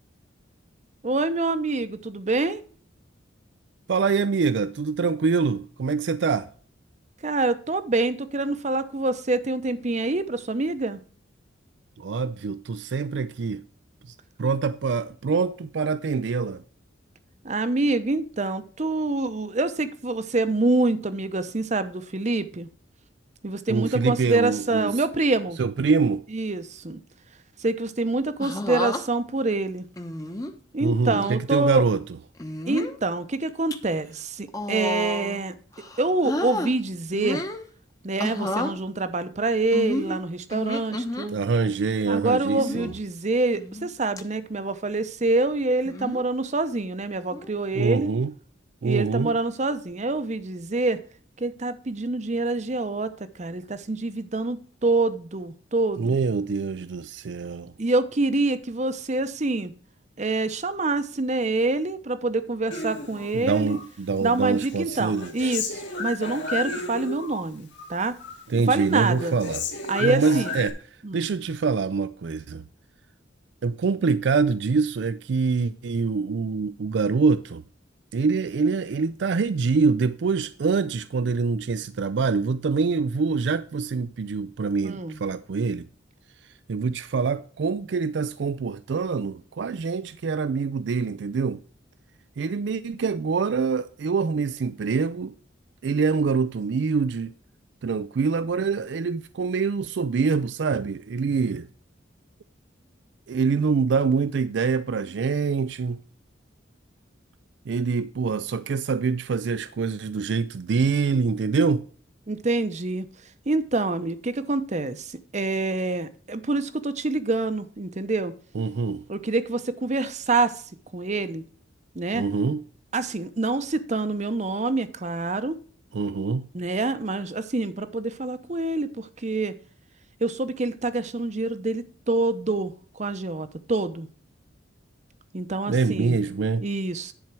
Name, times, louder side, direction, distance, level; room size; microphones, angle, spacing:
voice 1, 1.0-2.6 7.2-11.0 17.4-22.7 23.4-25.6 26.3-27.0 27.6-29.9 30.7-31.8 32.7-35.6 36.0-37.4 38.0-41.4 42.1-48.1 48.8-51.0 51.4-53.1 53.4-56.1 57.8-59.7 60.2-63.8 64.2-68.2 68.7-69.3 69.9-70.5 71.0-71.2 84.8-85.2 112.3-113.1 113.5-118.3 119.1-120.6 120.9-121.4 122.0-122.2 122.9-125.6 126.5-129.5 130.2-134.1 135.3-136.2 136.6-137.1, right 2 dB, 35° right, 0.7 m, -26 dB
voice 2, 3.9-6.5 12.0-13.6 14.0-16.6 23.7-24.9 25.6-26.2 30.8-32.0 41.3-42.9 47.7-48.3 48.8-49.3 56.0-57.7 63.3-65.6 68.5-69.7 70.0-70.7 71.1-72.6 73.6-77.6 78.1-85.9 86.4-91.6 92.4-95.3 95.8-97.3 97.8-101.7 103.3-106.0 107.7-111.9 118.5-119.0 122.1-122.6 125.9-126.5 135.7-136.6, right 5 dB, 65° right, 0.4 m, -25 dB
sound 1, 28.4-29.0 30.0-30.5 31.1-31.4 32.4-33.0 33.5-33.8 34.5-35.4 35.8-36.7 37.1-37.6 38.2-38.8 39.7-41.3 42.5-42.9 43.6-43.9 44.2-44.3 45.9-46.3 47.3-47.6, left 1 dB, 20° left, 0.9 m, -31 dB
Human voice, 62.7-63.9 64.2-67.4 67.7-68.5 68.7-70.7, left 4 dB, 70° left, 2.6 m, -33 dB
10.5 x 4.5 x 6.0 m
head